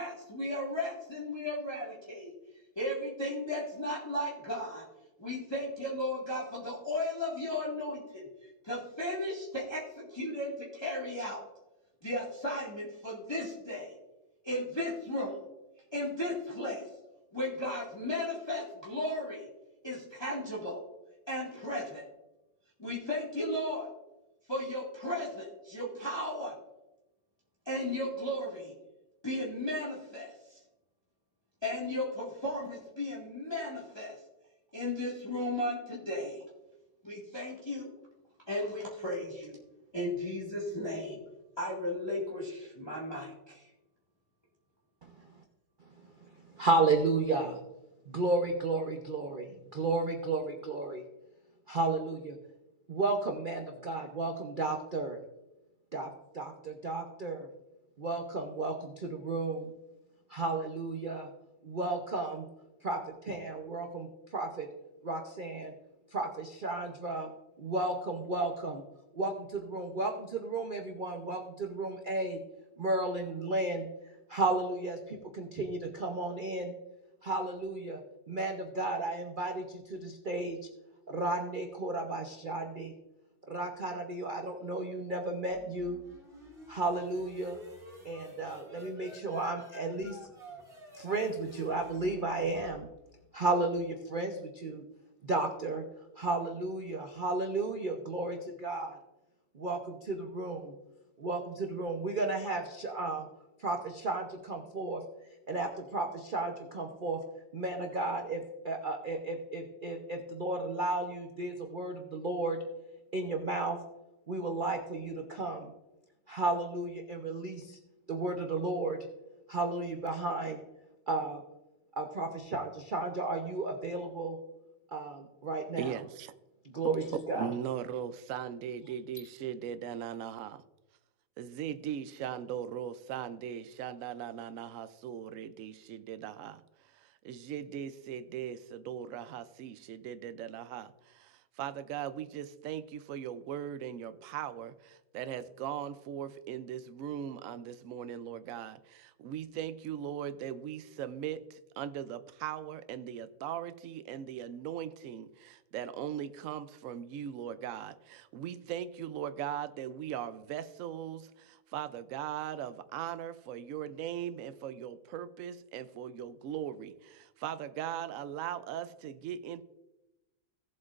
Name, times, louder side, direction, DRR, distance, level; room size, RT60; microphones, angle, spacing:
voice 1, 0.0-2.3 2.8-4.8 5.2-8.3 8.6-11.4 12.0-14.0 14.4-15.4 15.9-16.9 17.3-19.5 19.8-20.8 21.3-22.0 22.8-23.9 24.5-26.5 27.7-28.7 29.2-30.6 31.6-34.1 34.7-36.4 37.0-37.9 38.5-39.6 39.9-41.2 41.6-43.7, left 1 dB, 15° left, -6 dB, 1.9 m, -35 dB
voice 2, 46.5-47.6 48.1-51.0 51.7-52.4 52.9-55.2 55.9-57.5 58.0-59.7 60.3-61.3 61.6-62.4 62.8-64.7 65.0-65.7 66.1-67.3 67.6-68.8 69.1-72.4 72.8-73.9 74.3-76.7 77.2-78.0 78.3-80.6 81.1-82.9 83.5-86.0 86.7-87.6 88.0-90.2 90.9-92.9 93.3-94.8 95.2-95.8 96.2-99.0 99.5-100.7 101.2-103.3 103.6-105.0 105.5-107.2 107.5-112.6 113.1-113.8 114.3-115.7 116.3-117.8 118.1-119.0 119.5-120.6 121.1-121.4 122.0-124.4 124.9-125.9 126.7-127.5, right 2 dB, 45° right, 3 dB, 0.6 m, -33 dB
sound 1, 85.5-93.1, equal, 30° right, 3.9 m, -51 dB
voice 3, 125.8-126.3 126.8-127.0 127.4-130.6 131.4-169.6, right 10 dB, 85° right, 12 dB, 0.7 m, -39 dB
17.5 x 7.9 x 2.5 m, 0.98 s
omnidirectional pair, 2.0 m